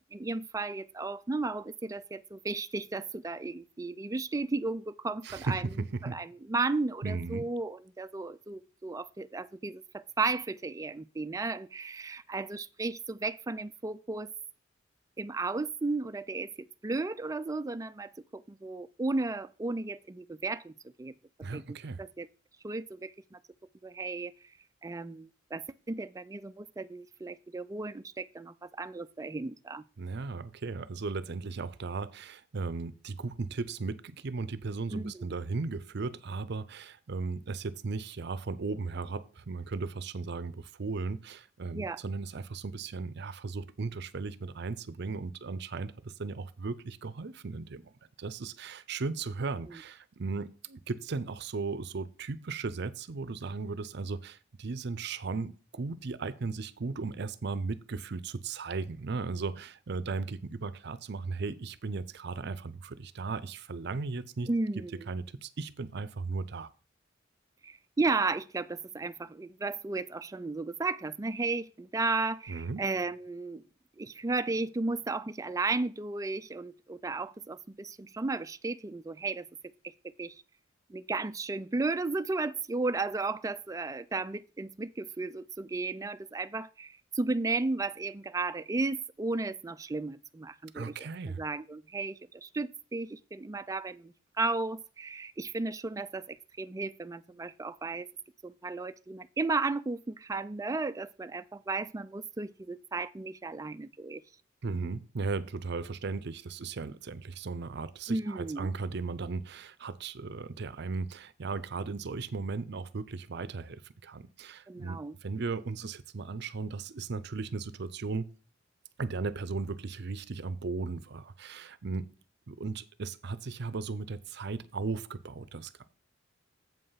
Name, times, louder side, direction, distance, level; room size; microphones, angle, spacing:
voice 1, 0.1-5.7 6.0-14.3 15.2-20.7 21.0-22.3 22.6-23.4 23.8-24.3 24.8-29.8 34.9-35.3 41.7-42.0 49.7-49.8 64.5-65.1 67.6-73.6 74.0-79.5 79.8-79.9 80.2-80.4 80.9-90.9 91.4-98.1 98.4-104.2 108.1-108.7 114.7-115.2, right 3 dB, 15° right, 0.4 m, -34 dB
voice 2, 5.2-6.2 7.0-7.5 21.4-22.0 30.0-47.9 48.2-64.5 65.1-66.7 72.5-72.8 90.7-91.4 104.6-118.3 119.0-122.1 122.5-125.9, right 4 dB, 60° right, 0.6 m, -36 dB
7.6 x 5.5 x 5.6 m
head